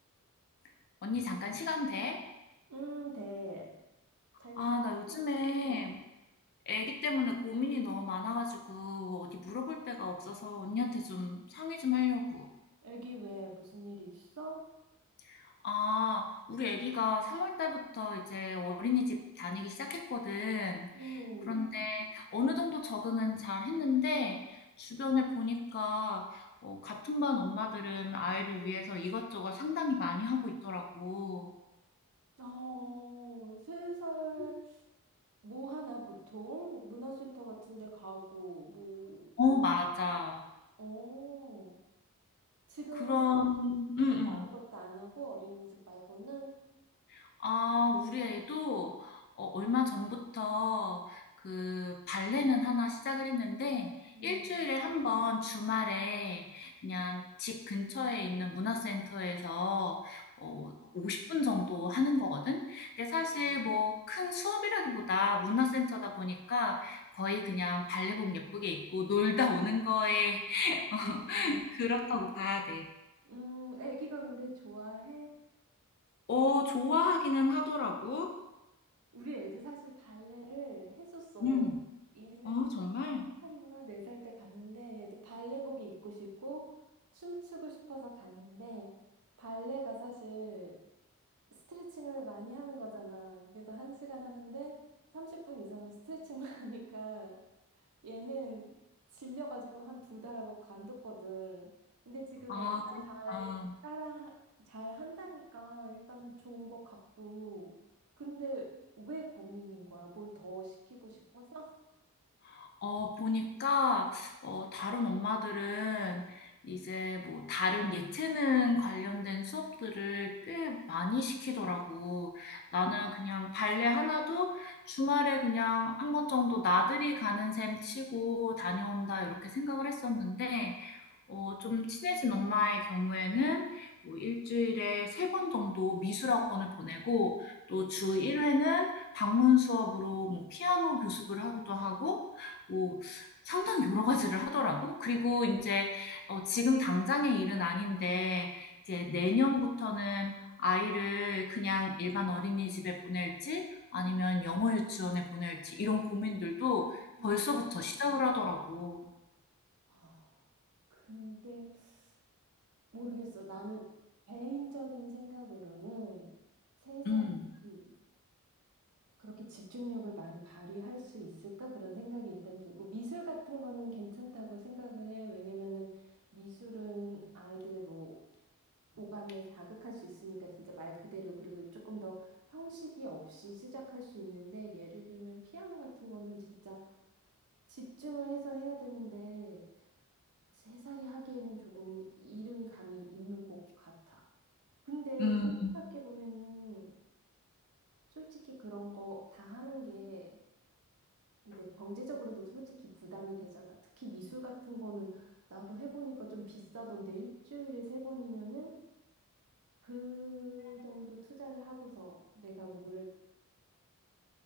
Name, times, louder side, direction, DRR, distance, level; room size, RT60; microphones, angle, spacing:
voice 1, 1.0-2.2 4.6-6.0 6.7-12.5 15.3-15.4 15.6-20.9 21.5-24.4 24.8-31.5 39.4-40.4 43.0-44.5 47.1-53.9 54.2-72.9 76.3-78.4 81.4-81.8 82.4-83.3 102.5-103.7 112.4-131.0 131.3-150.3 150.6-153.6 153.9-159.1 167.1-167.5 195.2-195.7, left 4 dB, 45° left, 4 dB, 0.3 m, -32 dB
voice 2, 2.7-3.7 4.4-4.8 5.1-5.8 12.8-14.6 20.9-21.6 32.4-34.6 35.4-39.3 40.8-41.8 42.7-43.2 44.1-46.6 54.2-54.6 71.0-71.6 73.2-75.3 79.1-81.6 82.1-82.6 83.4-86.7 87.1-88.9 89.4-90.8 91.7-94.8 95.1-97.4 98.0-98.7 99.1-101.7 102.1-103.5 103.8-104.3 104.7-107.7 108.2-111.7 154.0-154.1 157.2-157.4 158.1-158.2 159.9-160.3 160.9-161.9 162.9-163.9 164.3-166.3 166.8-167.3 167.6-167.9 169.2-175.9 176.3-178.2 178.9-186.8 187.7-189.7 190.6-194.2 194.9-196.9 198.1-200.3 201.4-208.8 209.8-213.0, right 2 dB, 80° right, 0 dB, 0.6 m, -44 dB
2.9 x 2.3 x 3.1 m, 0.96 s
head